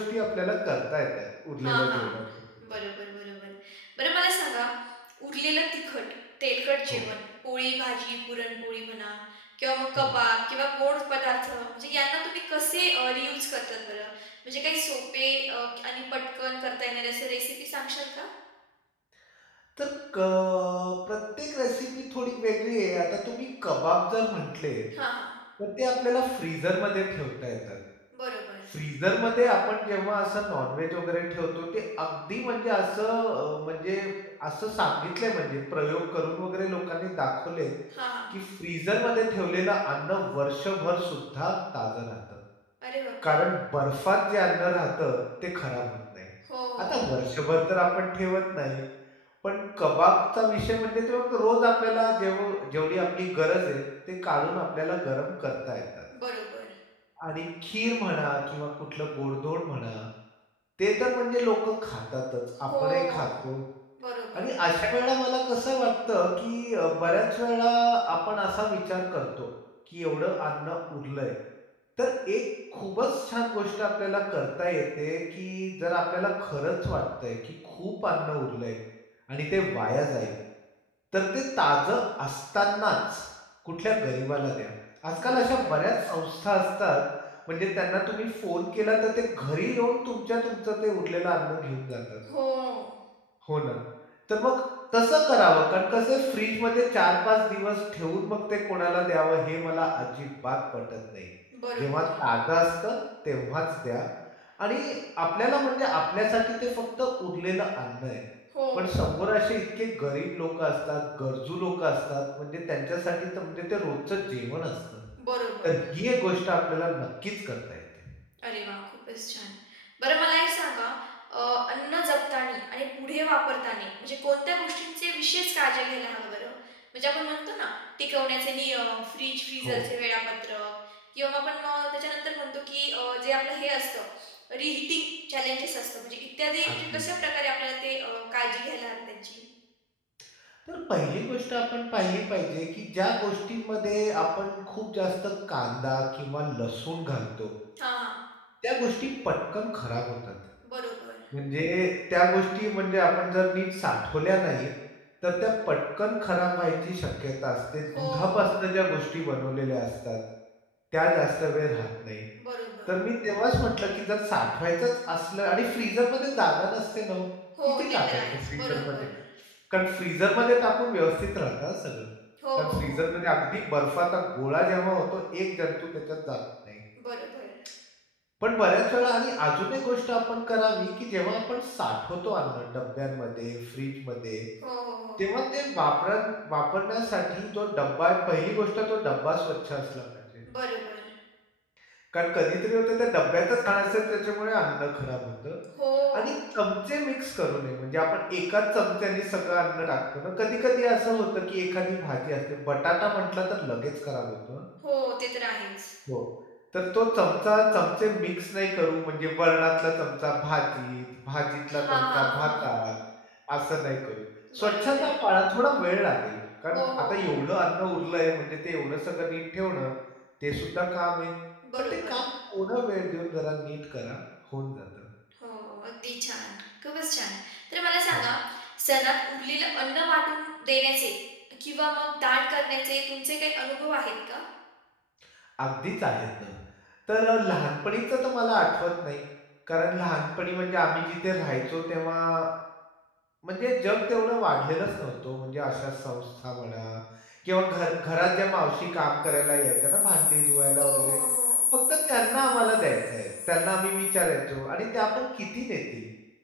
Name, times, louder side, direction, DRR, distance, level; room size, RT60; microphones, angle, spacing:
voice 1, 0.0-2.1 6.9-7.0 19.8-24.9 25.6-27.8 28.7-34.1 34.4-37.7 38.3-42.2 43.2-46.3 46.9-48.8 49.4-56.0 57.2-60.1 60.8-63.6 64.3-69.5 69.9-71.3 72.0-72.4 72.7-77.4 77.6-78.8 79.3-80.3 81.1-83.2 83.6-84.7 85.0-87.0 87.5-92.2 93.4-93.8 94.3-94.6 94.9-101.3 101.8-103.0 103.2-104.1 104.6-108.2 108.7-115.0 115.6-117.8 129.6-129.8 136.6-137.0 140.7-147.5 148.6-150.3 151.3-154.7 155.2-160.2 160.9-162.2 162.9-167.3 167.9-168.2 168.5-168.9 169.7-172.1 172.6-176.4 176.7-176.8 178.4-184.4 185.2-190.0 192.1-195.6 196.1-204.7 206.1-206.3 206.7-212.9 213.5-214.2 214.5-216.8 217.1-219.9 220.4-221.3 221.8-224.2 224.5-225.0 235.6-236.5 237.1-239.2 239.7-242.5 243.4-247.0 247.4-251.2 251.7-256.1, equal, 5° left, -3 dB, 0.4 m, -27 dB
voice 2, 1.6-2.2 2.6-4.9 5.2-6.0 6.4-18.3 24.9-25.3 28.1-28.7 37.9-38.3 42.8-43.3 46.4-47.3 56.1-56.7 62.7-63.4 64.0-64.6 85.2-85.7 92.2-92.9 101.5-102.2 108.5-109.0 115.2-115.7 118.4-139.4 147.8-148.2 150.6-151.3 157.9-158.4 162.4-162.9 167.6-169.2 172.4-173.1 177.0-177.6 184.6-185.3 190.4-191.2 195.7-196.3 204.8-205.9 211.7-213.0 214.5-215.1 216.7-217.5 221.6-222.3 225.4-231.2 231.6-234.4 250.8-251.7, right 3 dB, 45° right, -1 dB, 0.5 m, -30 dB
sound 1, 249.2-254.2, left 6 dB, 75° left, 0.4 m, -26 dB
3.5 x 2.2 x 2.7 m, 1.0 s
head